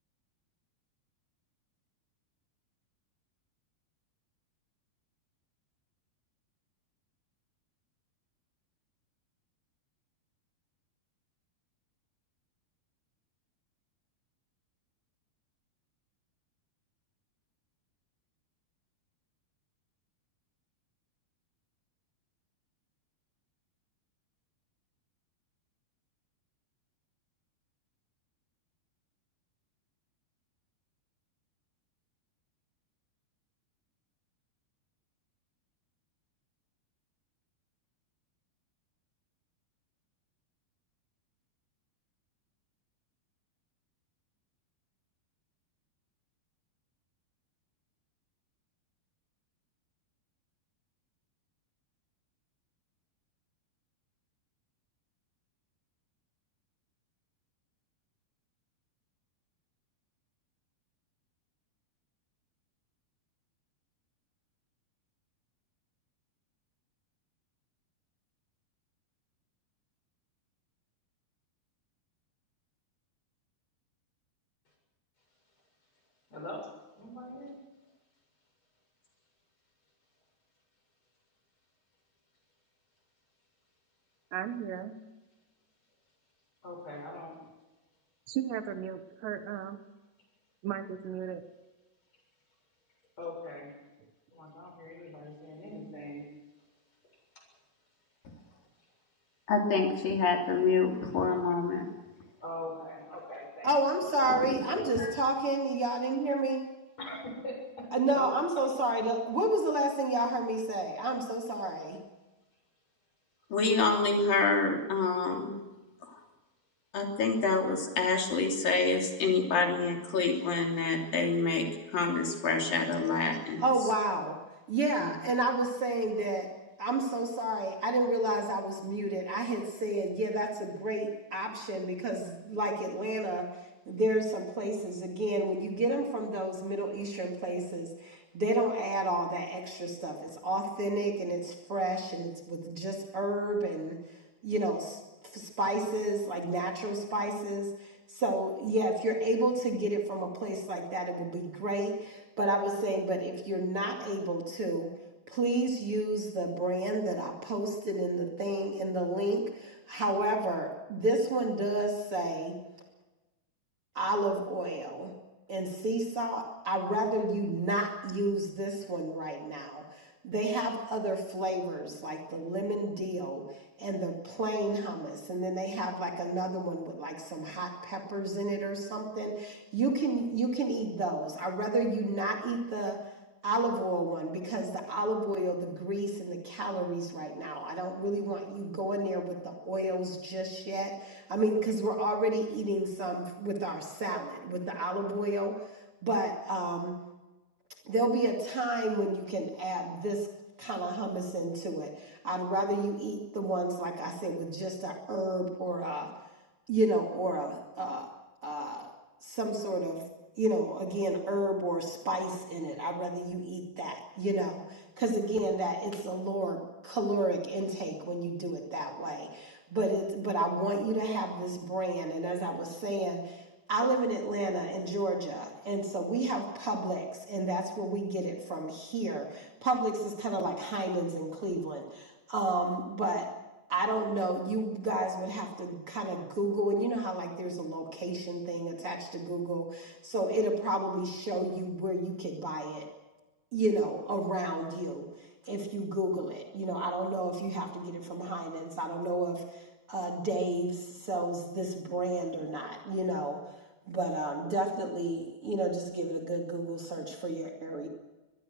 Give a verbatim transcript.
Hello? Nobody there? I'm here. Okay, I don't. She has her mute. Her um mic is muted. Okay. Well, I don't hear anybody saying anything. I think she had to mute for a moment. Okay, okay. Oh, I'm sorry. I'm just talking and y'all didn't hear me. No, I'm so sorry. What was the last thing y'all heard me say? I'm so sorry. We only heard, um, I think that was Ashley say, is anybody in Cleveland that they make hummus fresh out of Latins. Oh, wow. Yeah, and I was saying that, I'm so sorry. I didn't realize I was muted. I had said, yeah, that's a great option because like Atlanta, there's some places, again, when you get them from those Middle Eastern places, they don't add all that extra stuff. It's authentic and it's fresh and it's with just herb and, you know, spices, like natural spices. So yeah, if you're able to get it from a place like that, it would be great. But I was saying, but if you're not able to, please use the brand that I posted in the thing, in the link. However, this one does say olive oil and sea salt. I'd rather you not use this one right now. They have other flavors like the lemon deal and the plain hummus. And then they have like another one with like some hot peppers in it or something. You can, you can eat those. I'd rather you not eat the olive oil one because the olive oil, the grease and the calories right now. I don't really want you going there with the oils just yet. I mean, because we're already eating some with our salad with the olive oil, but um, there'll be a time when you can add this kind of hummus into it. I'd rather you eat the ones, like I said, with just a herb or a, you know, or a, a, a some sort of, you know, again, herb or spice in it. I'd rather you eat that, you know, because again, that it's a lower caloric intake when you do it that way. But it's, but I want you to have this brand. And as I was saying, I live in Atlanta in Georgia. And so we have Publix, and that's where we get it from here. Publix is kind of like Heinen's in Cleveland. Um, but I don't know, you guys would have to kind of Google, and you know how like there's a location thing attached to Google, so it'll probably show you where you could buy it, you know, around you if you Google it. You know, I don't know if you have to get it from Heinen's. I don't know if uh, Dave's sells this brand or not, you know, but um, definitely, you know, just give it a good Google search for your area.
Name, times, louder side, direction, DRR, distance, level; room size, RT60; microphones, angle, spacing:
voice 1, 76.3-76.7 77.0-77.6 86.6-87.4 93.2-93.7 94.3-96.3 97.1-97.6 98.8-98.9 102.4-103.7 107.0-108.3, left 1 dB, 40° left, 2 dB, 8.3 m, -42 dB
voice 2, 84.3-85.0 88.3-89.8 90.6-91.4, right 10 dB, 90° right, 9 dB, 3.6 m, -35 dB
voice 3, 99.5-101.8 105.0-105.1 113.5-115.6 116.1-116.2 116.9-121.7 121.9-123.6 125.0-125.1, left 4 dB, 60° left, 2 dB, 4.7 m, -27 dB
voice 4, 103.6-106.6 107.9-112.0 123.6-124.4 124.7-126.5 126.8-133.5 133.9-144.0 144.4-145.0 145.3-154.9 155.3-162.6 163.9-165.1 165.5-173.4 173.8-183.0 183.4-196.9 197.9-200.3 200.6-206.1 206.7-208.1 208.4-208.9 209.2-210.0 210.4-233.3 233.7-242.9 243.5-245.1 245.5-249.6 249.9-253.4 253.9-257.9, right 1 dB, 40° right, 5 dB, 2.9 m, -31 dB
23.0 x 22.5 x 6.4 m, 1.1 s
omnidirectional pair, 4.8 m